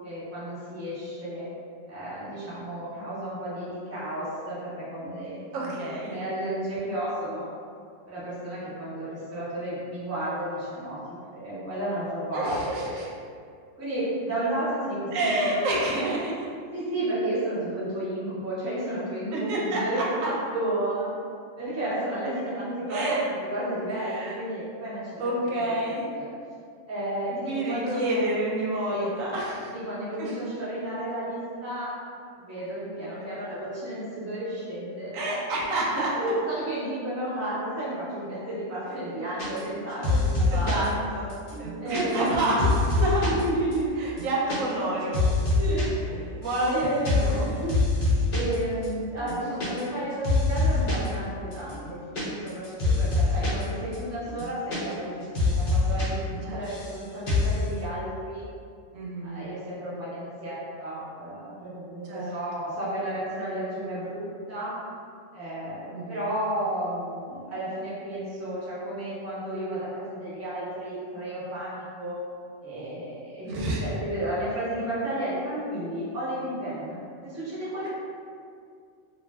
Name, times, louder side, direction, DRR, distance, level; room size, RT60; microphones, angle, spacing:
voice 1, 0.0-1.5 1.9-5.7 6.0-7.4 8.1-11.0 11.3-12.8 13.8-15.8 16.7-21.1 21.6-26.3 26.9-28.3 28.9-29.1 29.7-31.9 32.4-35.1 35.9-40.7 41.8-42.7 43.0-44.0 45.4-47.7 48.0-58.5 59.2-64.7 65.3-72.2 72.6-77.9, right 1 dB, 15° right, -10 dB, 0.6 m, -32 dB
voice 2, 5.5-6.2 12.3-13.1 15.1-16.5 19.3-20.3 22.9-23.2 23.9-24.4 25.2-26.1 27.3-29.7 30.2-30.3 35.1-36.1 40.5-41.3 41.6-43.2 44.0-45.2 46.4-46.7 47.2-47.5 52.8-53.1 56.5-56.6 58.9-59.5 62.1-62.3 65.9-66.2 73.4-73.8, right 1 dB, 85° right, -4 dB, 1.0 m, -29 dB
sound 1, 39.4-39.8 40.0-40.9 41.3-43.4 43.7-43.8 44.1-44.6 44.8-45.8 46.1-46.7 47.0-47.4 47.7-48.6 48.8-48.9 49.2-50.0 50.2-51.1 51.5-53.6 53.9-54.0 54.3-55.1 55.3-56.1 56.3-56.9 57.3-57.6, left 3 dB, 55° left, 0.7 m, -25 dB
3.2 x 2.5 x 2.2 m, 2.3 s
omnidirectional pair, 1.4 m